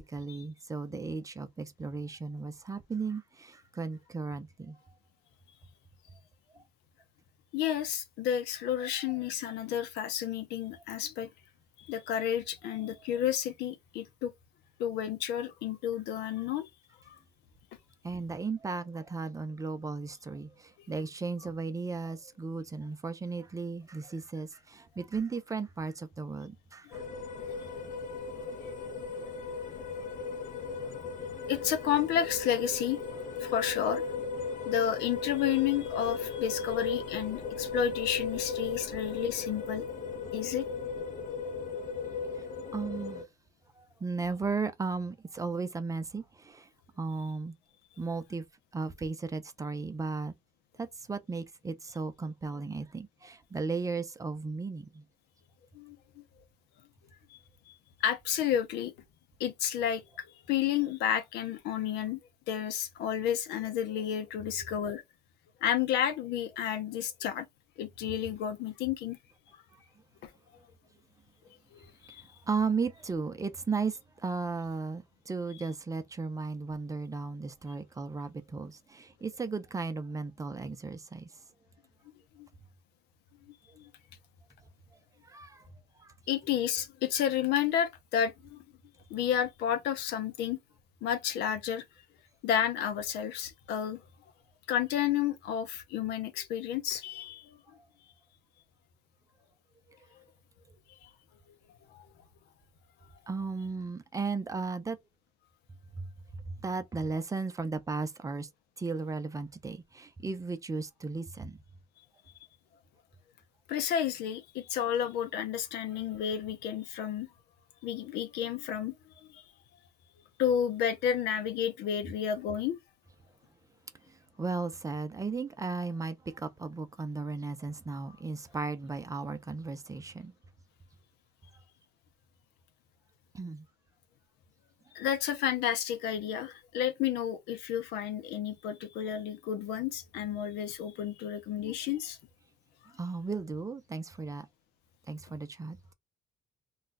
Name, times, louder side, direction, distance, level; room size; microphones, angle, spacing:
voice 1, 0.0-4.8 6.5-6.6 12.7-13.1 18.0-27.0 42.3-42.5 42.7-43.3 43.8-46.7 47.0-47.5 48.0-48.4 48.7-50.3 50.8-55.0 69.7-69.8 72.1-72.2 72.5-81.3 85.2-85.7 86.0-86.1 103.3-105.0 105.9-106.1 106.3-108.5 108.8-111.6 124.1-130.3 133.3-133.7 142.9-144.5 145.1-145.8, right 4 dB, 20° right, 0.5 m, -35 dB
voice 2, 7.5-11.3 11.8-14.3 14.8-16.7 17.1-17.2 28.5-28.6 31.5-33.0 33.4-34.0 34.7-39.9 40.3-40.7 55.7-56.2 57.3-57.4 58.0-58.9 59.4-62.2 62.5-65.0 65.6-67.5 67.8-69.2 70.2-70.3 71.7-72.2 82.4-82.5 83.8-83.9 86.3-88.6 89.1-90.6 91.0-91.8 92.4-94.0 94.7-97.6 101.0-101.1 101.9-102.1 113.7-117.3 117.8-119.4 120.4-122.8 134.9-142.2, left 9 dB, 85° left, 0.7 m, -31 dB
sound 1, 26.9-43.2, left 5 dB, 50° left, 0.7 m, -36 dB
2.4 x 2.3 x 3.9 m
cardioid pair, 110°, 17 cm